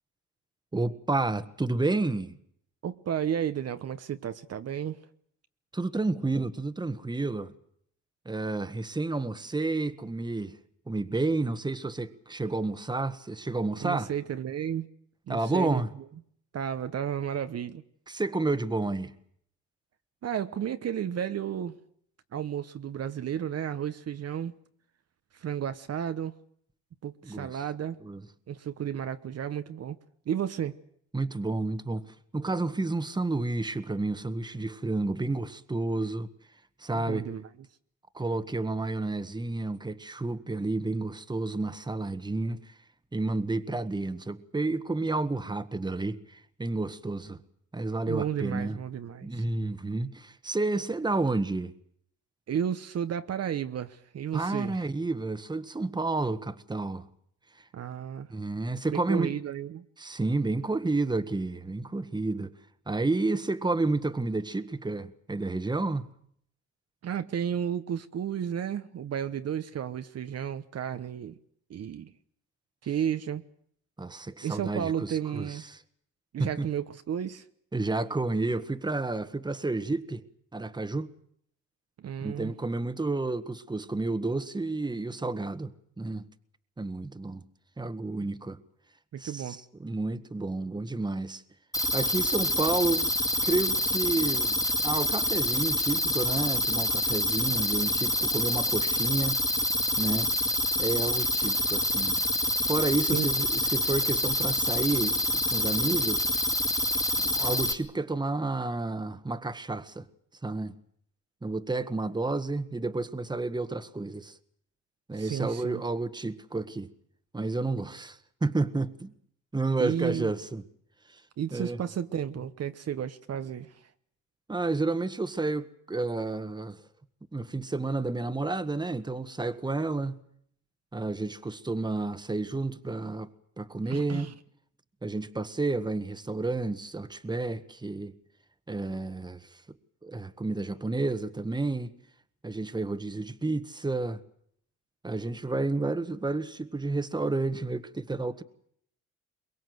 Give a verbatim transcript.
Opa, tudo bem? Opa, e aí, Daniel, como é que você tá? Você tá bem? Tudo tranquilo, tudo tranquilo. É, recém almocei, comi, comi bem. Não sei se você chegou a almoçar. Você chegou a Almocei almoçar? também, Tava almocei bom? muito O bom. Tava, tava uma maravilha. que você comeu de bom aí? Ah, eu comi aquele velho almoço do brasileiro, né? Arroz, feijão, frango assado, um pouco de salada, Gostoso. um suco de maracujá, muito bom. E você? Muito bom, muito bom. No caso, eu fiz um sanduíche para mim, um sanduíche de frango, bem gostoso, Bom sabe? demais. Coloquei uma maionezinha, um ketchup ali, bem gostoso, uma saladinha e mandei pra dentro. Eu comi algo rápido ali, bem gostoso, mas valeu a Bom demais, pena. bom demais. Uhum. Você é da onde? Eu sou da Paraíba. E você? Paraíba, eu sou de São Paulo, capital. Ah, Você bem come muito. corrido aí, né? Sim, bem corrido aqui, bem corrido. Aí você come muita comida típica aí da região? Ah, tem o cuscuz, né? O baião de dois, que é o arroz, feijão, carne e queijo. Nossa, que Em São saudade de Paulo tem um... cuscuz. Já comeu cuscuz? Já comi, eu fui pra, fui pra Sergipe, Aracaju, então Hum, comi muito cuscuz, comi o doce e, e o salgado, né? É muito bom, é algo único. muito bom. S- Muito bom, bom demais. Aqui em São Paulo, creio que, ah, o cafezinho típico, né? Tomar um cafezinho, bem típico, comer uma coxinha, né? É algo típico, assim. Fora isso, se, Sim, se for questão para sair com os amigos, algo típico é tomar uma, uma cachaça, sabe? No boteco, uma dose e depois começar a beber outras coisas. Né? Esse é sim, algo, sim. algo típico aqui. Mas eu não gosto. Não gosto de E, cachaça. e dos seus É. passatempos? O que é que você gosta de fazer? Ah, geralmente eu saio ah, no fim de semana da minha namorada, né? Então eu saio com ela. A gente costuma sair junto para para comer. A gente passeia, vai em restaurantes, Outback, é, é, comida japonesa também. A gente vai em rodízio de pizza. A gente vai em vários, vários tipos de restaurante, meio que tentando alter.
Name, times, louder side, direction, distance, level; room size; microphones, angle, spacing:
voice 1, 0.7-2.3 5.7-7.5 8.2-10.6 10.9-14.1 15.3-15.9 18.1-19.1 27.2-27.6 28.0-28.2 31.1-32.1 32.3-36.3 36.8-37.3 38.1-42.6 43.1-47.4 47.7-48.8 49.2-51.7 54.3-57.1 58.3-59.3 60.0-62.5 62.9-66.1 74.0-75.8 76.4-76.7 77.7-80.2 80.5-81.1 82.2-86.2 86.8-87.4 87.8-88.6 89.2-91.4 91.9-93.1 93.4-99.4 100.0-100.3 100.8-102.2 102.6-105.2 105.5-106.3 107.2-110.1 110.4-110.7 111.4-114.4 115.1-116.9 117.3-119.1 119.5-120.6 121.5-121.8 124.5-126.8 127.3-130.2 130.9-133.3 133.6-134.3 135.0-138.1 138.7-139.5 140.0-141.9 142.4-144.2 145.0-148.4, right 2 dB, 15° right, 1.5 m, -30 dB
voice 2, 2.8-5.0 13.8-14.9 15.3-16.0 16.5-17.8 20.2-21.8 22.3-24.5 25.3-26.4 27.0-28.0 28.5-30.0 30.3-30.7 36.9-37.5 48.1-49.4 52.5-54.8 57.7-58.3 58.9-59.9 67.0-71.4 71.7-72.1 72.8-73.4 74.4-75.6 76.3-77.4 82.0-82.5 89.1-89.6 103.0-103.3 115.1-115.8 119.8-120.3 121.4-123.9 133.9-134.3, right 9 dB, 55° right, 1.1 m, -33 dB
sound 1, 91.7-107.7, left 1 dB, 10° left, 2.3 m, -27 dB
23.0 x 21.5 x 7.9 m
cardioid pair, 90°, 30 cm